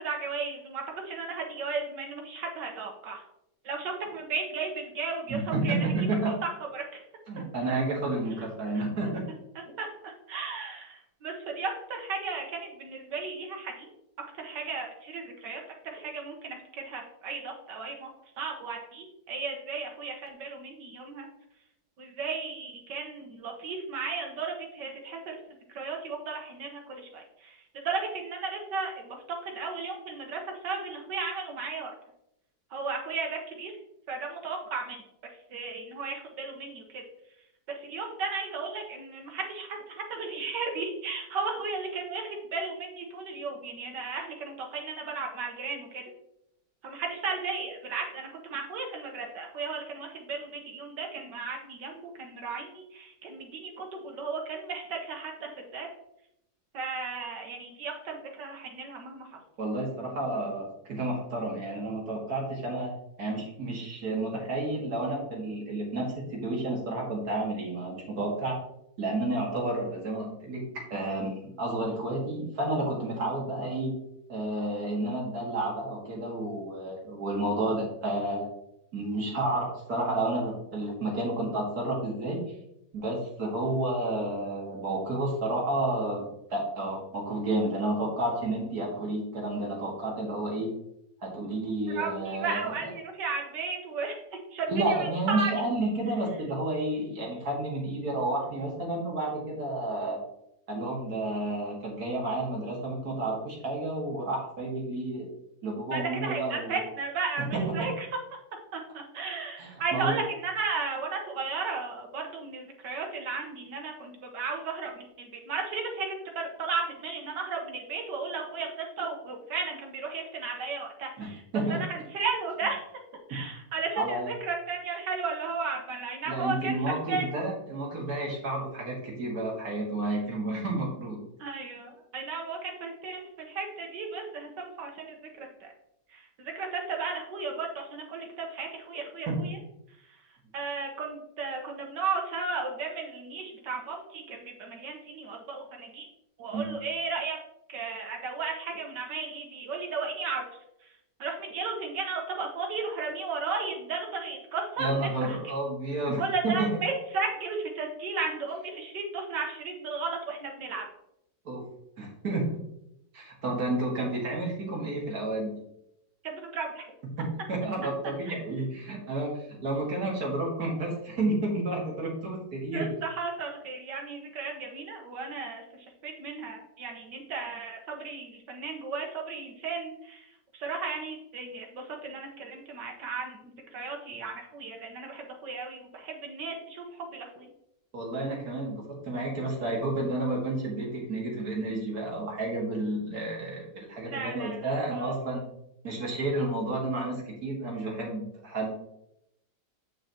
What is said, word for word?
بتاع جوايز وما اعتقدش ان انا هدي جوايز مع ان مفيش حد هيتوقعها. لو شفتك من بعيد جاي بتجاوب يا صبري انا هجيبك اقطع صبرك. انا هاجي اخد المكافأة هنا. بس فدي اكتر حاجة كانت بالنسبة لي ليها حديث، اكتر حاجة بتصير الذكريات، اكتر حاجة ممكن افتكرها في اي ضغط او اي موقف صعب وعديه، هي ازاي اخويا خد باله مني يومها، وازاي كان لطيف معايا لدرجة هي تتحسر في ذكرياتي وافضل احن لها كل شوية، لدرجة ان انا لسه بفتقد اول يوم في المدرسة بسبب اللي اخويا عمله معايا وقتها. هو اخويا ده كبير فده متوقع منه، بس ان هو ياخد باله مني وكده، بس اليوم ده انا عايزه اقول لك ان محدش حس حتى بغيابي، هو اخويا اللي كان واخد باله مني طول اليوم. يعني انا اهلي كانوا متوقعين ان انا بلعب مع الجيران وكده، فمحدش سأل زيي، بالعكس انا كنت مع اخويا في المدرسه، اخويا هو اللي كان واخد باله مني اليوم ده، كان مقعدني جنبه، كان مراعيني، كان مديني كتب اللي هو كان محتاجها حتى في الدرس. ف يعني دي اكتر ذكرى هحن لها مهما حصل. والله الصراحة كده محترم، يعني أنا ما توقعتش، أنا يعني مش مش متخيل لو أنا في ال- اللي في نفس السيتويشن الصراحة كنت هعمل إيه، ما مش متوقع. لأن أنا يعتبر زي ما قلت لك آم، أصغر إخواتي، فأنا اللي كنت متعود بقى إيه، آه، إن أنا أتدلع بقى وكده و- والموضوع ده، فمش هعرف الصراحة لو أنا في اللي في مكانه كنت هتصرف إزاي. بس هو موقفه الصراحة، لا اه موقف جامد. انا ما توقعتش ان انت هتقولي لي الكلام ده، انا توقعت اللي هو ايه، هتقولي لي ضربني بقى وقال آه لي روحي على البيت وشدني لا من يعني مش شعري. قال لي كده، بس اللي هو ايه يعني خدني من ايدي روحني مثلا، وبعد كده قال لهم ده كانت جايه معايا المدرسه وانتوا ما تعرفوش حاجه، وراح سايبك ليه لبابا لا ده كده وماما بقى هيبقى و... فتنة بقى مش ذكرى. ما عايزه اقول هو لك ان انا وانا صغيره برضو من الذكريات اللي عندي ان انا كنت ببقى عاوزه اهرب من البيت، ما اعرفش ليه، بس هي كانت بتبقى طالعه في دماغي ان انا اهرب من البيت واقول لاخويا القصه، و- وفعلا كان بيروح يفتن عليا وقتها، بس انا هنساله ده علشان اه الذكرى التانية الحلوه اللي هو عملها، اي نعم لا هو انت كان الموقف فتان. ده الموقف ده هيشفع له في حاجات كتير بقى في حياته معاك المفروض. ايوه اي نعم هو كان فتان في الحته دي، بس هسامحه عشان الذكرى التانية. الذكرى التالتة بقى لاخويا برضه، عشان انا كل كتاب حياتي اخويا اخويا اخويا. آه كنت آه كنا بنقعد سوا قدام النيش بتاع مامتي، كان بيبقى مليان صيني واطباق وفناجين، واقول له ايه رايك آه ادوقك حاجه من عمايل ايدي، يقول لي دوقيني يا عروس، اروح مدياله الفنجان او الطبق فاضي، يروح راميه وراه يتدغدغ يتكسر يا ونفرح نهار كده. ابيض. كل ده متسجل في تسجيل عند امي في شريط، دوسنا على الشريط بالغلط واحنا بنلعب. اوف. طب ده انتوا كان بيتعمل فيكم ايه في الاوقات دي؟ كانت بتضربنا. ده الطبيعي. انا لو مكانها مش هضربكم بس. بعد ضربتوا السرير. بس حصل خير، يعني ذكريات جميلة وأنا استشفيت منها يعني إن أنت صبري الفنان جواه صبري إنسان. وبصراحة يعني يعني اتبسطت إن أنا اتكلمت معاك عن ذكرياتي عن أخويا، لأن أنا بحب أخويا قوي وبحب الناس تشوف حبي لأخويا. والله انا كمان اتبسطت معاكي، بس اي هوب ان انا ما اكونش اديتك نيجاتيف انرجي بقى او حاجه بال بالحاجات اللي لا انا لا لا قلتها. انا خالص. اصلا مش بشير الموضوع ده مع ناس كتير، انا مش بحب حد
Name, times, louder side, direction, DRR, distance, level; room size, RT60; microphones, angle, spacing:
voice 1, 0.0-3.2 3.6-5.9 6.2-7.0 9.8-13.9 14.3-18.1 18.4-21.3 22.0-25.4 25.7-29.2 29.4-31.9 32.7-33.8 34.1-35.0 35.5-37.0 37.7-46.1 46.8-55.9 56.7-59.4 91.9-94.2 94.5-95.5 105.9-108.1 108.7-121.4 121.7-122.8 123.3-126.8 127.1-127.3 130.1-130.2 131.4-135.7 136.1-139.6 140.5-146.1 146.4-147.4 147.7-150.5 151.2-155.5 156.2-160.9 166.2-166.8 168.3-168.4 172.7-180.3 180.5-187.5 194.1-195.1, right 4 dB, 85° right, 2 dB, 1.8 m, -35 dB
voice 2, 5.3-6.3 7.3-9.2 59.6-62.9 63.2-68.6 69.0-70.6 70.9-73.9 74.3-78.5 78.9-82.4 82.9-90.7 91.2-92.7 94.7-100.2 100.7-105.3 105.6-106.8 107.5-107.6 109.6-110.1 121.2-121.3 121.5-121.8 124.0-124.3 126.3-131.2 139.3-139.4 146.5-146.8 154.8-156.7 161.5-161.6 162.0-162.4 163.1-165.5 167.5-173.0 187.9-195.4 195.8-198.7, right 2 dB, 60° right, -2 dB, 2.4 m, -31 dB
7.8 x 6.5 x 2.9 m, 0.80 s
omnidirectional pair, 1.9 m